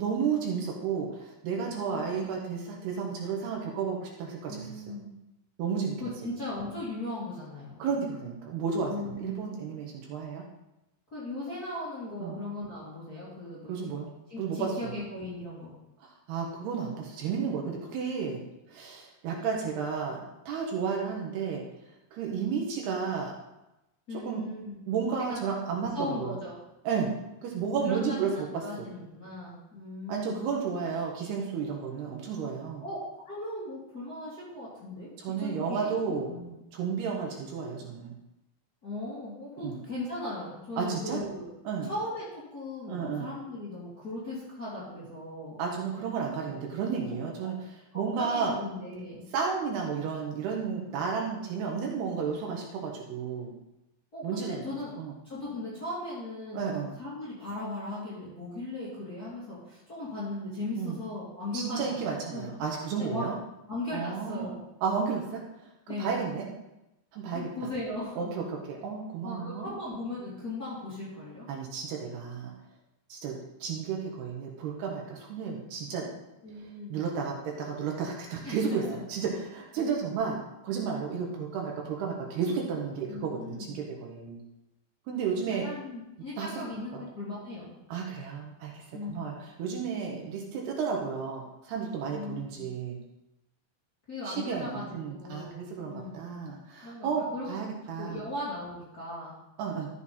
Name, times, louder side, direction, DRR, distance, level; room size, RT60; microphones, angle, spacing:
voice 1, 0.0-5.0 5.6-6.3 7.8-10.4 12.2-12.4 13.7-14.1 14.4-14.9 16.0-21.7 22.1-23.3 24.2-24.4 24.9-26.3 26.8-27.1 27.4-28.5 28.8-28.9 30.1-32.8 35.2-36.3 36.7-38.2 39.6-39.8 40.8-41.2 41.6-41.9 42.9-43.3 45.6-47.6 47.9-48.5 49.3-53.5 54.2-54.6 55.0-55.1 56.5-56.9 60.8-61.0 61.5-63.3 63.9-64.5 64.8-66.5 67.1-67.5 68.2-69.7 71.5-72.5 73.1-76.1 76.9-78.8 79.1-84.4 85.1-85.6 86.4-87.0 87.9-93.0 94.2-98.2 99.6-99.9, right 6 dB, 75° right, 0 dB, 3.2 m, -32 dB
voice 2, 1.7-2.3 4.5-5.1 6.0-7.8 8.9-9.3 11.1-13.9 14.3-15.7 24.1-24.8 25.3-25.4 25.8-26.5 27.8-30.8 32.8-33.0 33.2-36.5 38.8-41.5 41.8-45.6 46.4-46.5 47.0-47.5 47.9-49.3 54.1-54.9 55.2-62.4 63.0-63.3 63.7-64.6 65.9-66.2 67.3-68.3 69.2-71.5 76.4-77.0 78.4-79.0 83.1-83.7 85.6-87.7 88.9-89.3 92.1-92.7 94.1-95.5 95.9-96.2 96.8-97.5 98.0-99.3, left 2 dB, 25° left, -9 dB, 2.8 m, -38 dB
13.5 x 6.8 x 4.2 m, 0.93 s
omnidirectional pair, 4.8 m